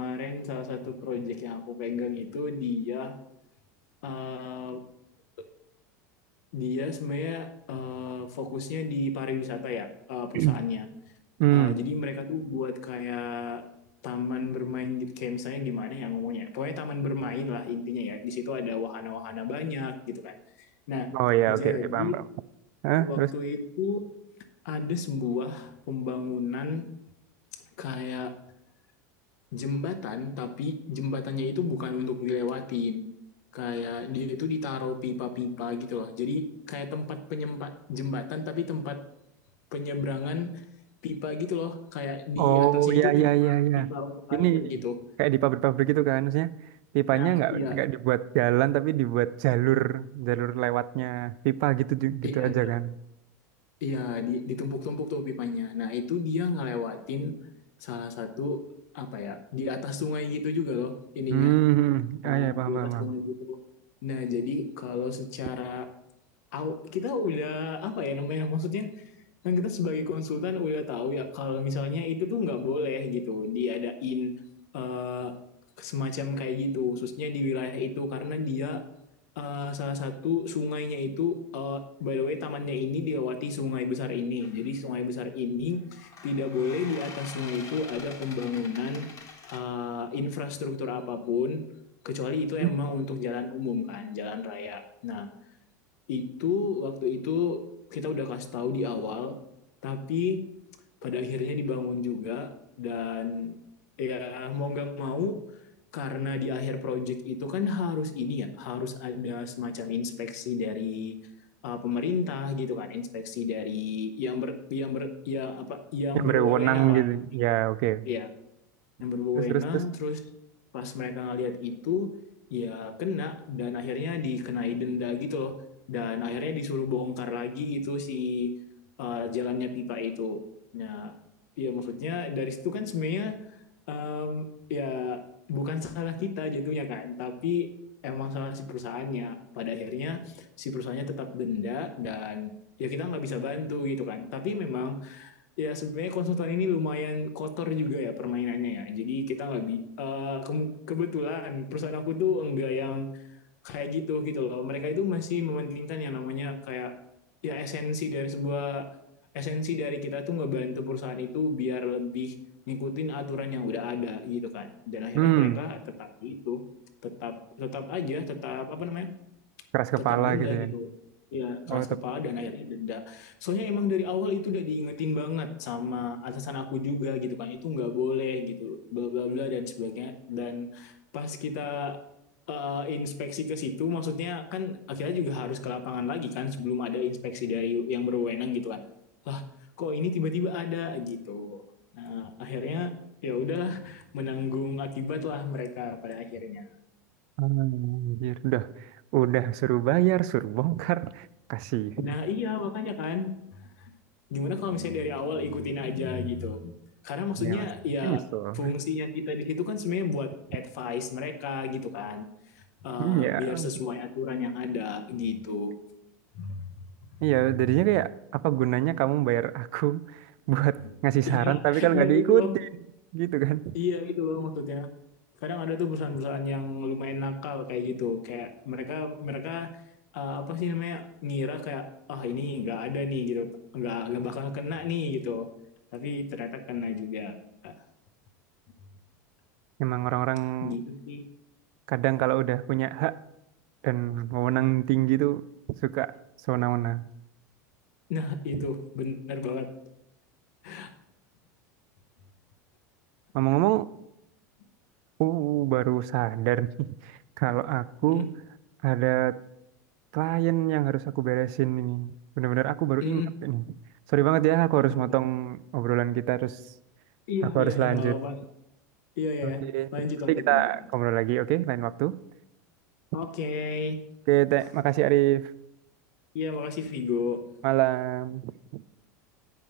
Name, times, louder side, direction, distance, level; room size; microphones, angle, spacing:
voice 1, 0.0-3.2 4.0-4.8 6.5-10.9 11.5-13.6 14.0-20.3 20.9-21.1 21.5-22.2 23.0-24.1 24.6-26.9 27.5-28.4 29.5-33.1 33.5-39.0 39.7-40.6 41.0-44.9 47.1-47.8 52.2-52.7 53.8-57.3 57.8-58.6 58.9-61.6 62.2-63.6 64.0-65.9 66.5-68.9 69.4-74.3 74.7-75.3 75.8-78.8 79.4-89.1 89.5-91.6 92.0-95.3 96.1-97.6 97.9-99.4 99.8-100.4 101.0-102.5 102.8-103.6 104.0-105.6 105.9-111.2 111.6-117.2 118.1-118.3 119.0-120.2 120.7-122.1 122.5-125.5 125.9-128.5 129.0-130.4 130.7-131.2 131.6-133.6 133.9-135.2 135.5-137.7 138.0-142.5 142.8-153.3 153.6-156.9 157.4-158.9 159.3-162.3 162.7-166.6 167.0-169.1 170.0-170.9 171.3-182.0 182.5-188.8 189.2-189.4 189.8-191.6 191.9-192.9 193.2-196.7 202.0-203.9 204.3-206.8 207.0-208.2 208.5-212.3 212.5-215.7 216.3-216.6 221.2-222.6 223.7-224.9 225.4-229.7 230.1-233.5 233.7-235.5 235.9-237.4 237.6-237.7 240.6-241.2 248.1-249.7 250.6-250.9 258.0-258.3 263.0-263.3 264.9-265.2 267.3-268.4 269.2-269.6 269.9-270.6 273.1-274.0 276.3-277.4, left 5 dB, 60° left, 0.8 m, -31 dB
voice 2, 11.4-11.8 21.1-22.2 22.8-23.3 42.4-43.9 44.3-44.8 45.2-46.5 46.9-52.9 61.3-63.1 92.6-92.7 116.2-118.1 119.4-119.8 165.1-165.6 169.7-170.7 171.7-171.9 197.4-198.9 199.1-202.1 207.4-207.7 208.0-208.7 213.0-213.7 217.2-222.7 223.1-223.8 239.8-240.7 241.9-243.2 243.8-245.4 245.9-246.2 246.5-247.1 248.5-248.6 253.3-253.9 255.2-258.3 258.8-259.4 260.1-263.6 264.1-266.6 267.5-268.1 269.4-272.2 274.3-275.5 277.6-278.8, right 17 dB, 50° right, 0.4 m, -25 dB
sound 1, 84.4-84.7 85.9-89.6, left 4 dB, 35° left, 1.3 m, -45 dB
8.7 x 5.7 x 5.0 m
figure-of-eight pair, 80°, 10 cm